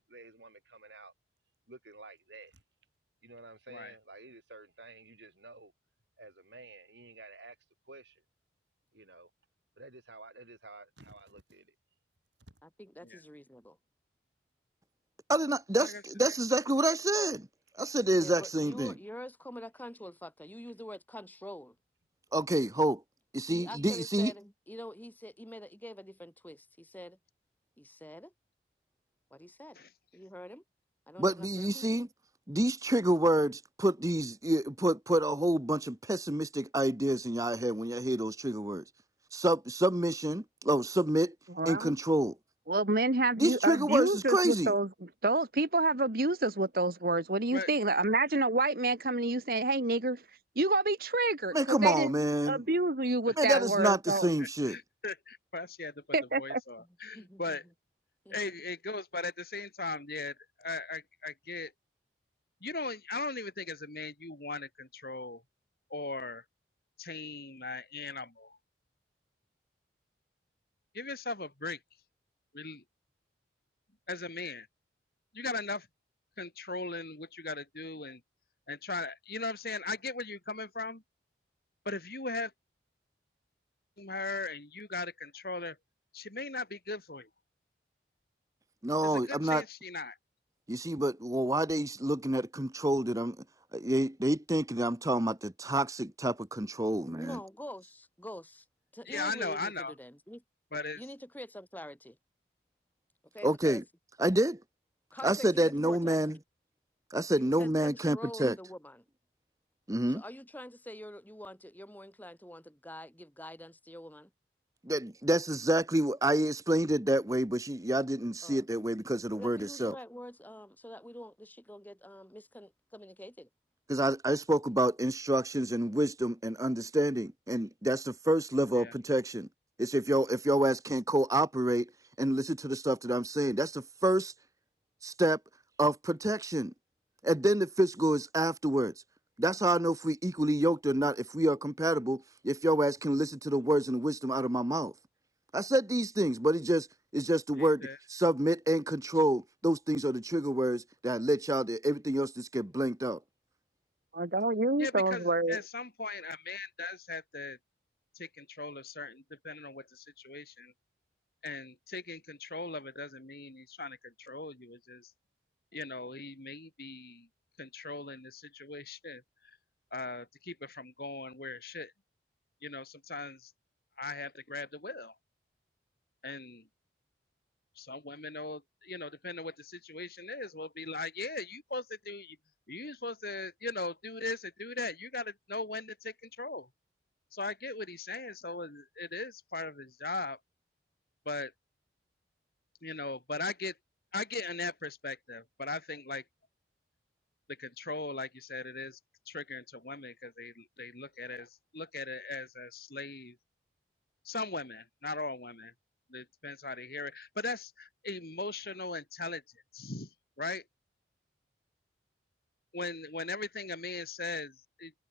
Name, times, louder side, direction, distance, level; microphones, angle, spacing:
voice 1, 0.1-1.1 1.7-2.6 3.2-5.7 6.2-7.6 7.8-8.2 8.9-9.3 9.8-11.7 12.5-12.6, right 3 dB, 80° right, 7.9 m, -51 dB
voice 2, 12.6-13.8 18.2-21.8 23.5-27.2 27.8-28.3 29.3-29.8 30.1-30.6 31.1-31.9 56.8-56.9 57.1-57.6 58.3-58.5 97.1-98.7 98.9-100.4 100.9-102.2 103.3-103.8 105.1-106.3 107.4-109.1 110.1-114.3 118.4-118.7 119.3-123.5, equal, 10° left, 5.2 m, -46 dB
voice 3, 15.3-17.5 17.8-18.9 22.3-23.0 23.3-24.3 31.2-32.1 32.5-38.8 39.3-41.3 41.6-42.3 43.4-44.7 51.5-52.6 53.4-54.8 88.8-89.6 90.7-93.4 93.7-97.4 103.4-103.8 104.2-104.6 105.2-106.3 107.1-108.6 109.9-110.2 114.8-119.9 123.9-129.5 129.8-131.9 132.2-134.3 135.0-135.4 135.8-136.7 137.2-138.9 139.4-144.9 145.5-146.9 147.1-153.2, right 1 dB, 20° right, 1.3 m, -28 dB
voice 4, 41.6-41.9 42.7-44.9 45.2-50.2 50.6-52.1 52.5-54.3 56.1-56.6 154.1-155.6, right 2 dB, 55° right, 1.8 m, -28 dB
voice 5, 54.4-56.0 56.4-57.6 58.3-61.7 62.6-65.4 65.9-66.4 67.0-68.6 70.9-71.8 72.5-72.8 74.1-74.7 75.3-75.9 76.4-78.2 78.7-81.0 81.8-82.5 84.0-85.8 86.1-87.3 89.0-90.2 99.1-99.9 100.7-101.0 128.7-128.9 147.5-148.0 154.8-157.6 158.1-160.7 161.4-165.1 165.7-167.3 167.6-169.2 169.9-171.9 172.6-173.5 174.0-175.1 176.2-176.6 177.8-178.6 178.9-179.6 179.9-182.4 182.7-186.7 187.3-190.4 191.2-191.5 192.8-193.7 194.1-196.2 197.6-199.0 199.3-203.4 204.2-205.7 206.1-209.4 209.7-210.1 210.4-210.6 212.7-214.9, left 3 dB, 55° left, 3.0 m, -39 dB
head